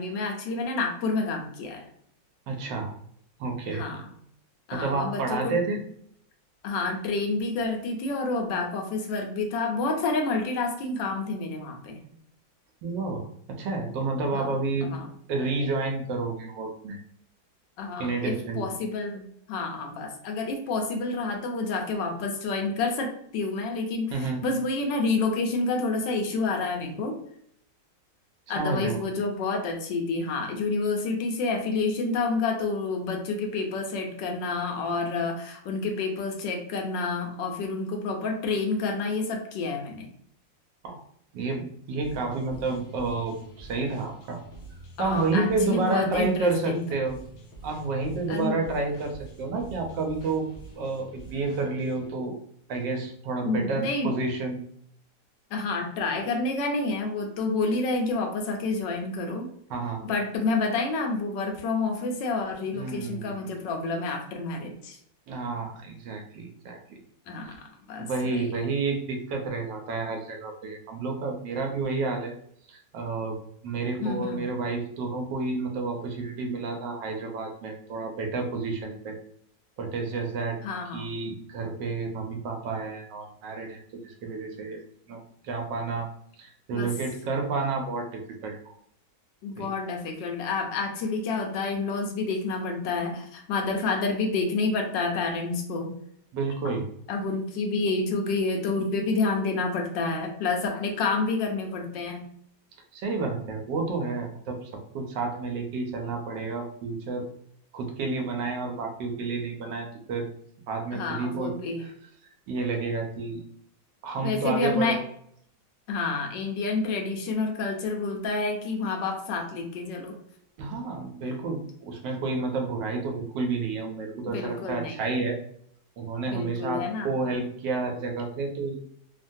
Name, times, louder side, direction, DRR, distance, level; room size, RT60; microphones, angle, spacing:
voice 1, 0.0-1.9 3.7-4.1 4.7-5.6 6.6-12.0 14.3-14.6 14.8-15.1 17.8-27.2 28.5-40.1 45.0-46.8 48.3-48.6 53.4-54.1 55.5-59.5 60.0-65.0 67.3-68.5 74.0-74.4 80.6-81.1 86.7-86.9 89.4-95.9 97.1-102.3 110.9-111.8 114.2-115.0 115.9-120.2 121.2-121.5 124.2-125.1 126.3-127.1, left 3 dB, 80° left, 2 dB, 1.3 m, -29 dB
voice 2, 2.5-2.9 3.4-3.8 4.7-5.8 12.8-14.9 15.3-17.0 18.0-18.6 24.1-24.4 28.5-29.0 40.8-41.0 41.3-44.4 45.0-47.2 47.6-50.5 50.8-52.3 52.7-54.6 59.7-60.0 62.7-63.3 65.3-66.8 67.5-67.6 68.0-72.3 72.7-73.4 73.6-79.2 79.8-80.6 80.9-84.8 85.1-86.1 86.4-88.7 89.5-89.7 96.3-96.8 102.9-107.3 107.7-110.3 110.7-111.5 112.5-113.4 114.0-115.0 120.6-125.4 126.0-128.8, right 3 dB, 80° right, 3 dB, 1.2 m, -30 dB
sound 1, 42.0-52.1, right 3 dB, 65° left, 0.7 m, -46 dB
3.2 x 2.2 x 2.6 m, 0.68 s
omnidirectional pair, 2.0 m